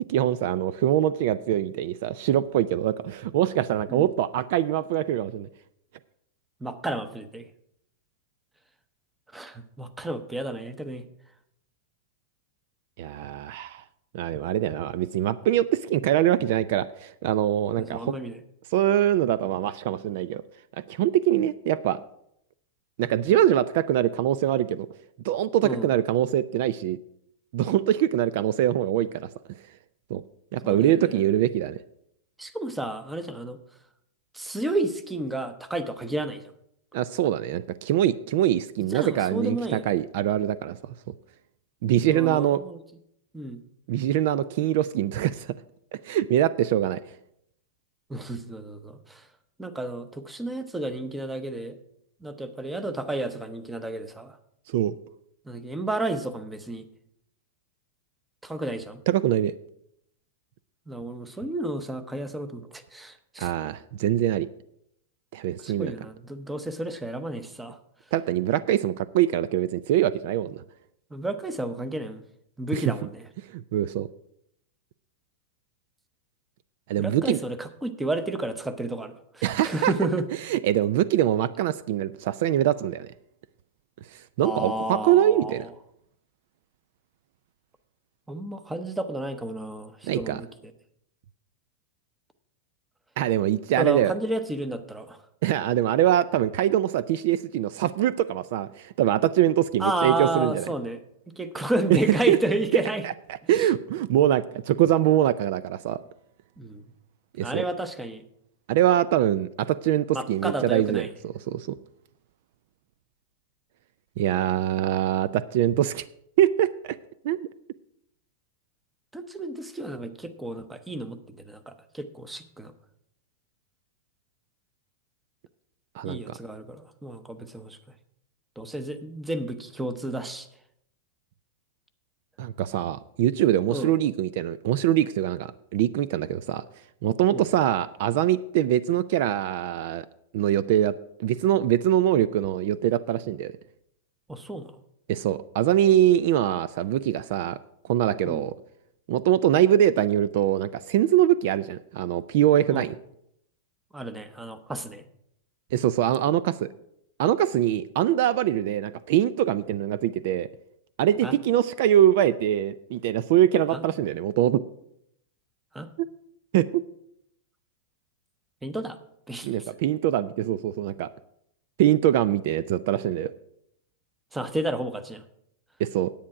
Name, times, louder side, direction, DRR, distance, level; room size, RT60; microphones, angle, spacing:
voice 1, 0.1-5.5 13.0-13.8 14.1-18.1 18.7-20.4 20.9-22.0 23.0-24.9 25.2-27.0 27.5-29.3 30.1-30.2 30.5-31.8 36.9-40.8 41.8-42.6 43.9-45.5 46.0-47.0 54.7-54.9 59.1-59.5 63.4-64.5 65.3-65.9 68.1-70.6 72.7-72.8 73.5-74.1 76.9-77.4 79.4-79.9 80.5-83.1 84.4-85.7 90.1-90.4 93.2-94.1 95.4-100.7 101.9-102.0 102.3-102.4 102.7-103.1 103.5-106.0 107.4-107.6 108.7-111.7 114.2-116.0 116.4-117.0 117.2-117.5 126.0-126.2 132.4-136.6 137.0-140.0 140.3-143.5 145.1-147.6 147.9-148.5 149.1-153.0 155.7-156.7 157.2-160.5 161.0-164.6 166.5-166.8 169.4-171.1 171.8-173.3 175.8-176.1, right 12 dB, 60° right, 17 dB, 0.4 m, -23 dB
voice 2, 6.6-7.4 9.3-11.0 17.8-18.4 25.6-25.9 30.6-31.2 32.4-33.6 34.3-36.4 38.9-39.9 42.1-42.8 43.3-43.6 48.1-49.2 49.6-51.8 52.2-54.4 55.5-56.8 58.4-59.0 60.9-63.5 65.6-67.8 71.1-72.2 72.6-73.3 77.0-80.3 84.4-85.7 88.3-90.5 93.8-95.2 99.8-101.0 101.4-103.0 103.6-103.7 106.6-106.8 107.4-108.2 110.1-111.1 119.1-122.7 126.0-127.8 128.6-130.5 133.7-133.9 137.3-137.5 144.3-144.7 148.2-148.5 152.7-152.9 153.9-155.0 161.2-161.3 163.7-163.8 165.7-165.9 168.6-169.0 169.3-169.5 174.3-175.2, right 1 dB, 5° right, 10 dB, 0.7 m, -31 dB
10.0 x 8.6 x 4.7 m, 0.75 s
supercardioid pair, 145°, 0 cm